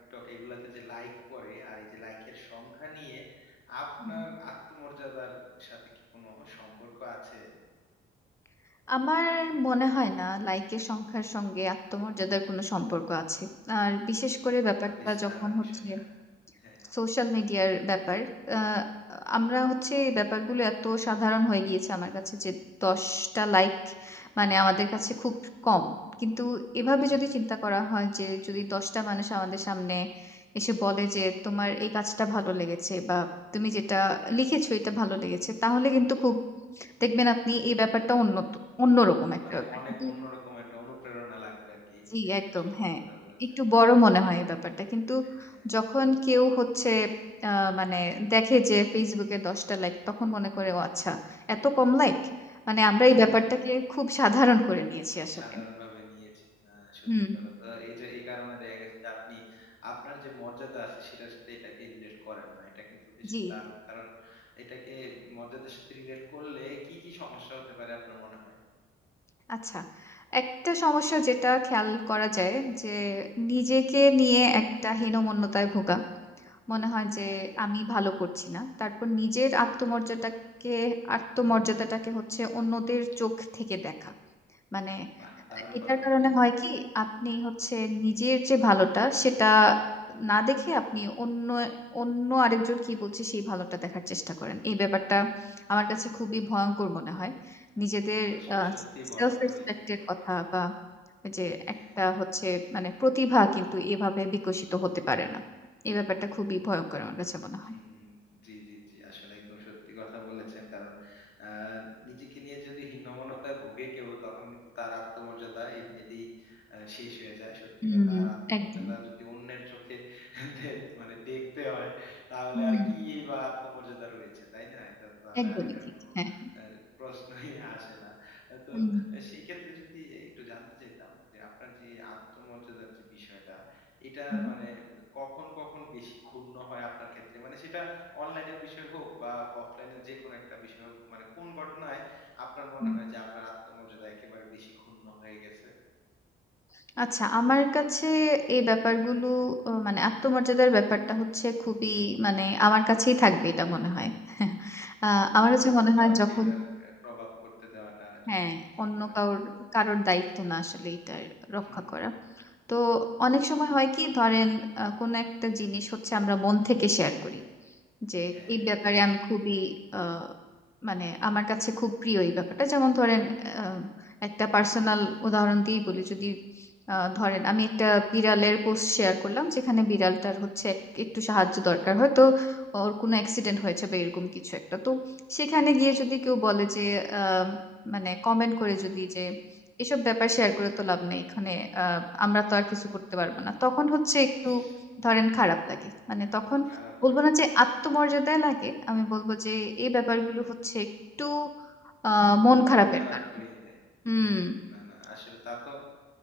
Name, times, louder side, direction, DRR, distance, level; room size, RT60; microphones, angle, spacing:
voice 1, 0.1-7.5 14.3-14.4 14.8-16.0 16.6-16.9 27.0-27.2 39.4-43.6 45.2-45.9 53.1-53.3 55.3-68.5 77.1-77.5 85.1-86.3 98.1-99.7 100.0-100.3 101.6-102.1 107.6-145.7 155.5-158.5 158.8-159.6 161.6-161.9 168.3-169.1 194.4-194.7 196.7-197.2 202.5-203.8 204.3-205.8, left 2 dB, 60° left, -1 dB, 3.3 m, -44 dB
voice 2, 8.9-16.0 16.9-25.4 25.6-36.4 36.8-38.5 38.8-39.6 40.0-40.1 42.1-43.0 43.4-47.1 47.4-52.2 52.7-55.6 57.1-57.4 63.3-63.5 69.5-76.0 76.7-80.3 80.6-84.1 84.7-85.1 85.7-89.8 90.1-97.3 97.8-98.7 99.2-99.5 99.9-100.7 101.2-101.6 102.0-105.4 105.8-107.7 117.8-118.9 122.6-122.9 125.3-125.7 126.1-126.3 128.7-129.0 134.3-134.5 142.8-142.9 147.0-156.5 158.3-159.4 159.7-162.1 162.7-167.4 168.0-170.3 170.8-173.9 174.2-185.0 185.3-187.6 187.9-189.4 189.8-194.6 195.0-196.7 197.0-200.9 201.2-201.5 202.0-203.0 204.0-204.6, left 2 dB, 15° left, 9 dB, 0.9 m, -26 dB
11.5 x 9.3 x 5.0 m, 1.3 s
cardioid pair, 90°, 20 cm